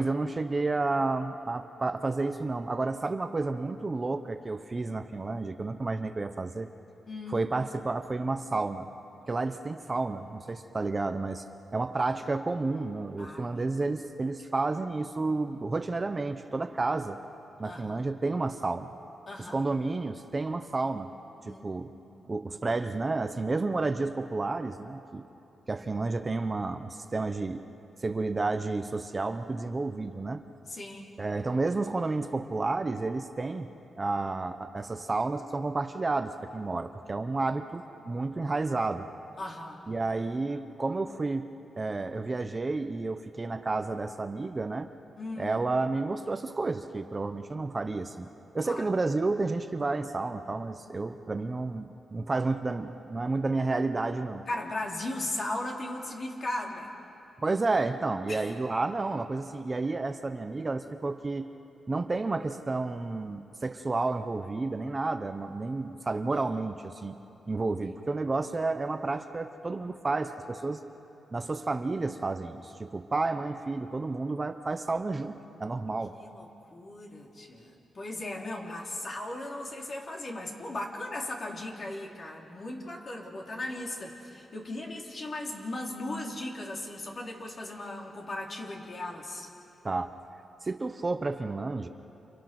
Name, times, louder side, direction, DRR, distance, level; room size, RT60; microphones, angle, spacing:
voice 1, 0.0-6.7 7.3-8.9 9.3-11.4 11.7-17.2 17.6-18.9 19.4-21.1 21.4-21.9 22.3-25.3 25.7-27.6 28.0-30.4 31.2-33.7 34.0-39.1 39.9-41.5 41.8-44.9 45.4-54.4 57.4-61.5 61.9-67.2 67.5-70.8 71.3-76.2 89.8-90.1 90.6-91.9, right 3 dB, 30° right, 8 dB, 1.0 m, -31 dB
voice 2, 7.1-7.4 13.2-13.5 17.6-18.0 19.3-19.6 21.4-21.8 22.2-22.4 30.7-31.1 39.4-39.8 45.2-45.5 48.6-48.9 54.5-56.9 58.3-58.5 66.3-66.5 76.1-76.5 76.7-89.5, left 1 dB, 45° left, -1 dB, 3.9 m, -37 dB
29.0 x 29.0 x 6.2 m, 2.9 s
cardioid pair, 90°, 0 cm